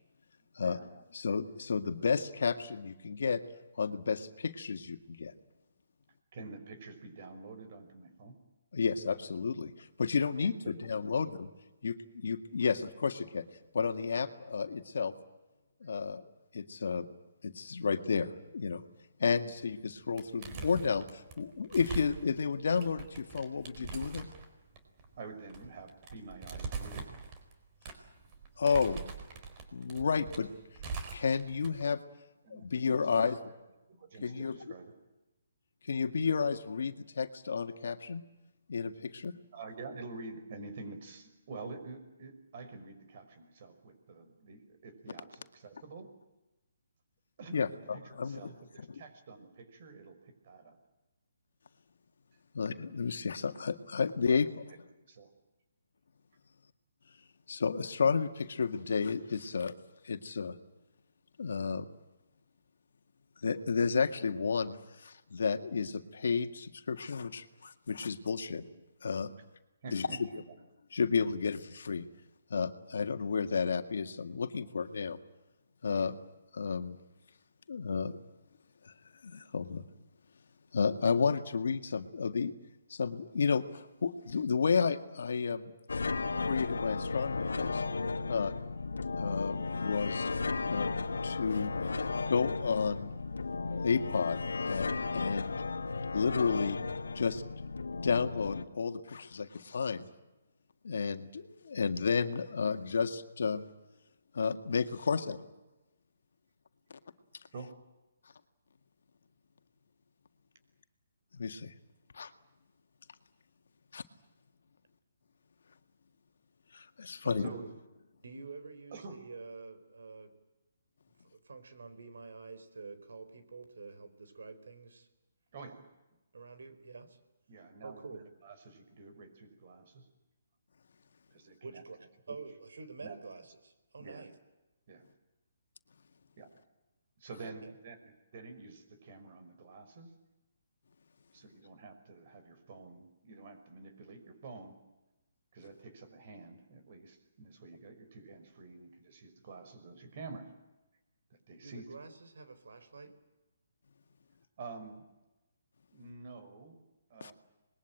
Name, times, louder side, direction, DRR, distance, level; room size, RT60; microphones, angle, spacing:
voice 1, 1.1-3.4 3.8-5.3 8.7-11.5 11.8-13.5 13.7-15.1 15.8-16.2 16.5-17.1 17.4-18.8 19.2-24.3 28.6-29.1 29.7-30.5 31.1-32.0 32.5-33.4 34.2-34.6 35.8-38.2 38.7-39.3 47.5-48.5 52.5-54.5 57.5-59.7 60.0-60.6 61.4-61.9 63.4-68.6 69.0-69.3 69.9-70.1 70.9-72.1 72.5-75.2 75.8-76.2 76.5-77.0 77.7-78.2 78.8-78.9 79.2-79.9 80.7-82.5 82.9-85.7 86.2-87.8 88.3-88.6 89.1-90.3 90.7-91.7 92.3-93.1 93.7-95.6 96.1-96.8 97.1-97.4 98.0-100.1 100.8-103.6 104.3-105.4 111.3-111.7 112.1-112.3 113.9-114.0 116.7-117.5 157.2-157.3, left 5 dB, 70° left, 8 dB, 2.0 m, -32 dB
voice 2, 6.3-8.4 10.2-10.3 10.8-11.2 14.2-14.3 25.2-27.1 32.4-33.4 33.9-34.9 39.5-46.1 47.4-50.8 54.1-54.5 55.1-55.3 69.8-70.2 105.1-105.2 107.5-107.7 117.4-117.6 118.9-119.2 125.5-125.8 127.5-128.0 128.4-130.1 131.3-131.8 133.0-133.2 134.0-134.3 134.9-135.0 136.4-136.5 137.2-140.1 141.3-144.8 145.5-150.5 151.3-151.9 154.6-155.1 155.9-156.8 157.1-157.3, right 3 dB, 45° right, 8 dB, 5.5 m, -48 dB
sound 1, 19.6-19.9 20.1-31.9, right 4 dB, 25° right, 4.3 m, -43 dB
sound 2, 85.9-98.6, left 4 dB, 90° left, 1.7 m, -35 dB
voice 3, 117.2-117.7 118.2-120.3 121.3-125.1 126.3-127.2 127.8-128.2 131.6-134.3 137.4-137.7 151.6-153.1, right 4 dB, 80° right, 10 dB, 4.4 m, -47 dB
26.5 x 21.5 x 9.1 m, 1.0 s
hypercardioid pair, 160°, 0 cm